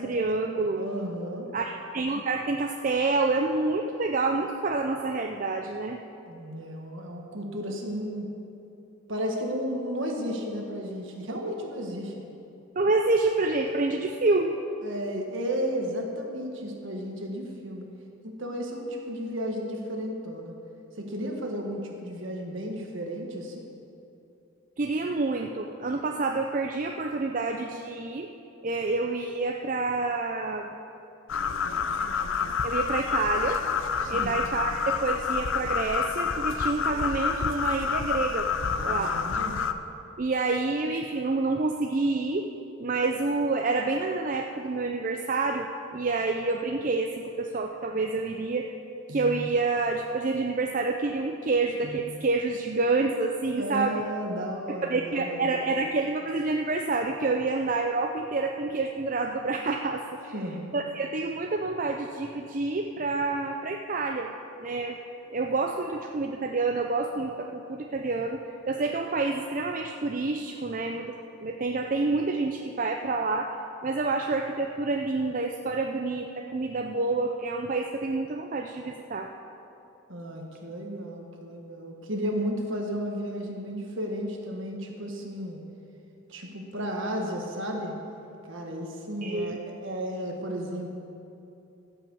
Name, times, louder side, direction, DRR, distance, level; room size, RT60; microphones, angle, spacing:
voice 1, 0.0-0.8 1.5-6.0 12.8-14.6 24.8-28.3 28.6-30.7 32.6-33.6 34.1-38.5 38.8-39.1 40.2-42.5 42.8-48.8 49.1-54.0 54.7-60.3 60.7-64.3 64.6-65.0 65.3-68.4 68.7-73.5 73.8-79.3 89.2-89.6, right 3 dB, 35° right, 3 dB, 0.5 m, -28 dB
voice 2, 0.8-1.5 6.3-8.3 9.1-12.1 14.8-17.9 18.2-20.5 21.0-23.7 34.0-34.4 38.7-39.6 53.6-55.5 60.3-60.7 80.1-85.6 86.3-87.9 88.5-90.9, equal, 60° right, 1 dB, 1.6 m, -33 dB
sound 1, 31.3-39.7, left 6 dB, 65° left, 0.5 m, -28 dB
15.5 x 6.0 x 6.9 m, 2.8 s
head